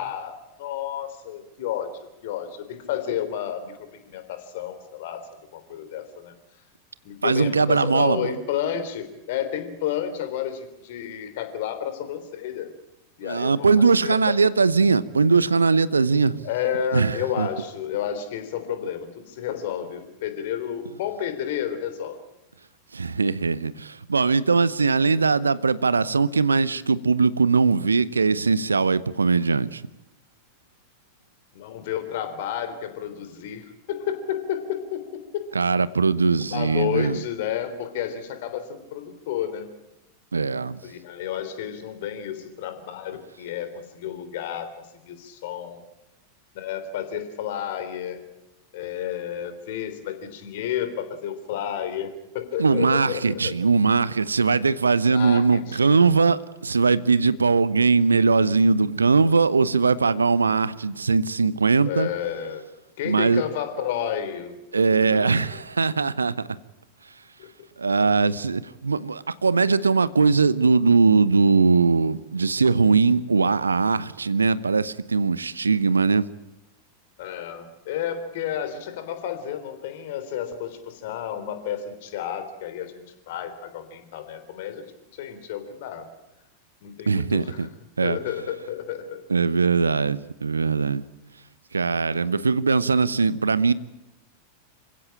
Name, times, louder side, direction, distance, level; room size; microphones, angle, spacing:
voice 1, 0.0-3.8 4.1-5.2 5.5-6.3 7.0-12.7 13.2-14.3 16.4-22.2 31.5-35.2 36.4-39.7 40.8-44.7 45.1-45.8 46.6-48.2 48.7-53.5 55.1-56.0 61.9-62.6 63.0-64.6 64.9-65.2 65.5-65.6 67.4-67.5 77.2-84.8 85.1-86.1 86.8-87.6 88.0-89.2, left 9 dB, 50° left, 3.5 m, -31 dB
voice 2, 7.2-8.3 13.2-16.4 16.9-17.5 22.9-29.8 35.5-37.2 40.3-40.8 52.6-62.1 63.1-63.4 64.7-66.5 67.8-76.3 87.1-87.7 88.0-88.2 89.3-91.0 91.7-93.7, right 4 dB, 75° right, 0.8 m, -20 dB
27.5 x 16.0 x 8.9 m
figure-of-eight pair, 90°, 0 cm